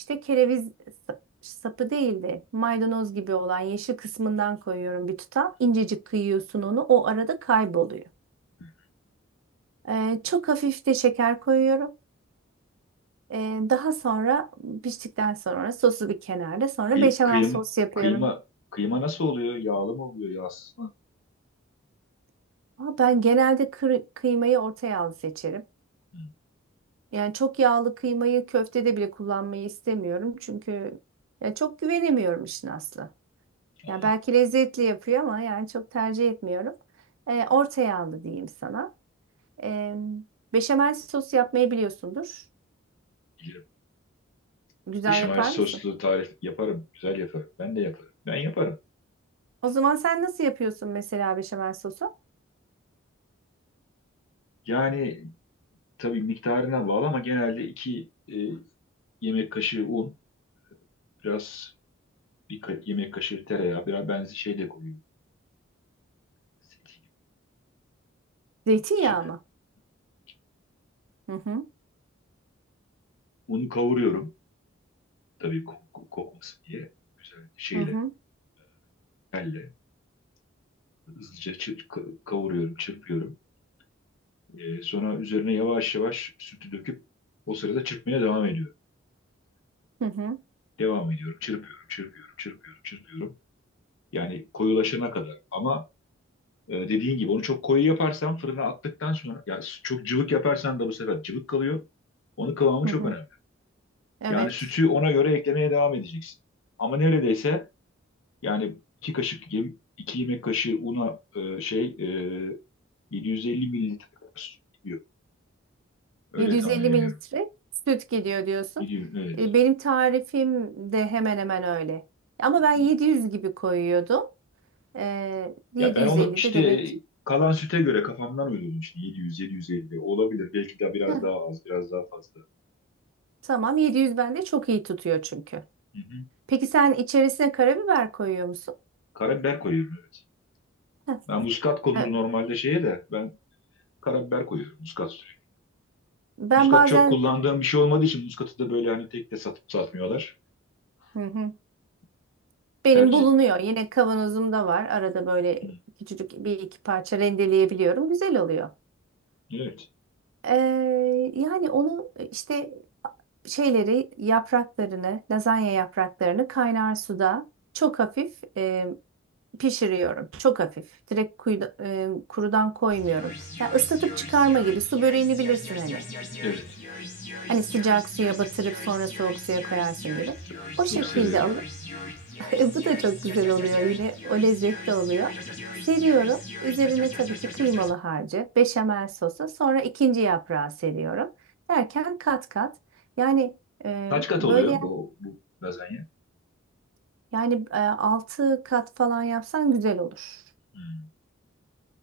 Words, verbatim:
İşte kereviz sapı değil de maydanoz gibi olan yeşil kısmından koyuyorum bir tutam. İncecik kıyıyorsun onu. O arada kayboluyor. Ee, çok hafif de şeker koyuyorum. Ee, daha sonra piştikten sonra sosu bir kenarda. Sonra Kıy, beşamel kıyım, sos yapıyorum. Kıyma, kıyma nasıl oluyor? Yağlı mı oluyor, yağsız mı? Ama ben genelde kır, kıymayı orta yağlı seçerim. Hı. Yani çok yağlı kıymayı köftede bile kullanmayı istemiyorum. Çünkü yani çok güvenemiyorum işin aslı. Yani belki lezzetli yapıyor ama yani çok tercih etmiyorum. Ee, orta yağlı diyeyim sana. Ee, beşamel sos yapmayı biliyorsundur. Bilirim. Güzel Beşamel yapar mısın? soslu tarif yaparım. Güzel yaparım. Ben de yaparım. Ben yaparım. O zaman sen nasıl yapıyorsun mesela beşamel sosu? Yani tabii miktarına bağlı ama genelde iki e, yemek kaşığı un, biraz bir ka- yemek kaşığı tereyağı, biraz benzi şey de koyuyorum. Zeytinyağı mı? Hı hı. Unu kavuruyorum. Tabii kok- kokmasın diye. Güzel Hı şeyle, hı. elle. Hızlıca çır- ka- kavuruyorum, çırpıyorum. Ee, sonra üzerine yavaş yavaş sütü döküp o sırada çırpmaya devam ediyorum. Hı hı. Devam ediyorum. Çırpıyorum, çırpıyorum, çırpıyorum, çırpıyorum. Yani koyulaşana kadar. Ama e, dediğin gibi onu çok koyu yaparsan fırına attıktan sonra, ya çok cıvık yaparsan da bu sefer cıvık kalıyor. Onun kıvamı Hı çok hı. önemli. Yani Evet. sütü ona göre eklemeye devam edeceksin. Ama neredeyse yani iki kaşık, yem- iki yemek kaşığı una e, şey e, yedi yüz elli mililitre süt gidiyor. Öyle tahmin yedi yüz elli ediyorum. mililitre süt gidiyor diyorsun. Gidiyor, evet. E, Benim tarifim de hemen hemen öyle. Ama ben yedi yüz gibi koyuyordum. E, Ya ben onu yedi yüz elli de işte demek. kalan süte göre kafamdan uydurdum, işte yedi yüz yedi yüz elli olabilir. Belki de biraz Heh, daha az, biraz daha fazla. Tamam, yedi yüz bende çok iyi tutuyor çünkü. Hı hı. Peki sen içerisine karabiber koyuyor musun? Karabiber koyuyorum, evet. Heh, Ben muskat konur evet. normalde şeye de ben karabiber koyuyorum, muskat sürekli. Ben Muskat çok bazen kullandığım bir şey olmadığı için muskatı da böyle hani tek de satıp satmıyorlar. Hı hı. Benim Tercih. bulunuyor. Yine kavanozumda var. Arada böyle Hı. küçücük bir iki parça rendeleyebiliyorum. Güzel oluyor. Evet. Ee, yani onu işte şeyleri yapraklarını, lazanya yapraklarını kaynar suda çok hafif e, pişiriyorum. Çok hafif. Direkt kuyuda, e, kurudan koymuyorum. Yani ıslatıp çıkarma gibi. Su böreğini bilirsin hani. Evet. Hani sıcak suya batırıp sonra soğuk suya koyarsın gibi. O Çok şekilde seviyorum. alıp bu da çok güzel oluyor yine. O lezzetli oluyor. Seriyorum. Üzerine tabii ki kıymalı harcı, beşamel sosu. Sonra ikinci yaprağı seriyorum. Derken kat kat. Yani e, Kaç kat böyle oluyor bu, bu lazanya? yani e, altı kat falan yapsan güzel olur. Hmm.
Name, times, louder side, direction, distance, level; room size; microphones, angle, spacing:
voice 1, 0.1-0.7 1.4-1.5 1.8-8.0 9.8-11.9 13.3-18.3 22.8-25.6 27.1-31.0 31.4-33.1 33.9-36.7 37.3-38.9 39.6-40.2 40.5-42.4 44.9-45.6 49.6-52.1 68.7-69.4 71.3-71.7 77.7-78.1 90.0-90.4 102.8-103.1 104.2-104.5 116.4-117.5 117.9-118.7 119.4-122.0 122.4-124.3 124.9-126.8 131.1-131.3 133.5-135.6 136.5-138.6 141.1-141.2 142.0-142.1 146.4-147.2 151.1-151.5 152.8-155.6 156.1-158.7 160.4-162.8 163.4-167.4 167.8-168.3 168.6-169.0 169.6-170.7 171.1-173.3 173.6-176.0 177.5-180.3 180.8-181.6 182.4-185.3 185.9-191.3 191.7-192.7 193.2-193.5 193.8-194.8 197.3-200.4, right 6 dB, 75° right, 0.4 m, -24 dB
voice 2, 16.9-17.6 18.0-18.4 18.7-20.9 26.1-26.3 33.8-34.1 43.4-43.6 45.1-48.0 48.3-48.8 54.7-55.3 56.0-58.6 59.2-60.1 61.2-61.7 62.5-65.0 69.0-69.1 73.5-74.3 75.4-76.9 77.3-78.0 79.3-79.7 81.2-83.4 84.5-87.0 87.5-88.7 90.8-93.3 94.1-95.8 96.7-101.8 102.4-103.2 104.3-106.3 106.8-107.7 108.4-112.6 113.1-114.0 114.4-114.5 114.8-115.0 116.3-117.1 118.8-119.4 122.8-122.9 125.8-126.9 127.3-132.2 135.9-136.3 139.2-140.0 141.3-143.3 144.0-145.3 146.6-150.3 152.9-153.2 155.6-155.8 159.5-159.8 176.4-176.7 180.9-181.4 194.1-196.0 200.7-201.1, left 3 dB, 70° left, 0.6 m, -27 dB
sound 1, 172.9-187.9, left 2 dB, 35° left, 0.9 m, -38 dB
4.3 x 2.5 x 2.3 m
head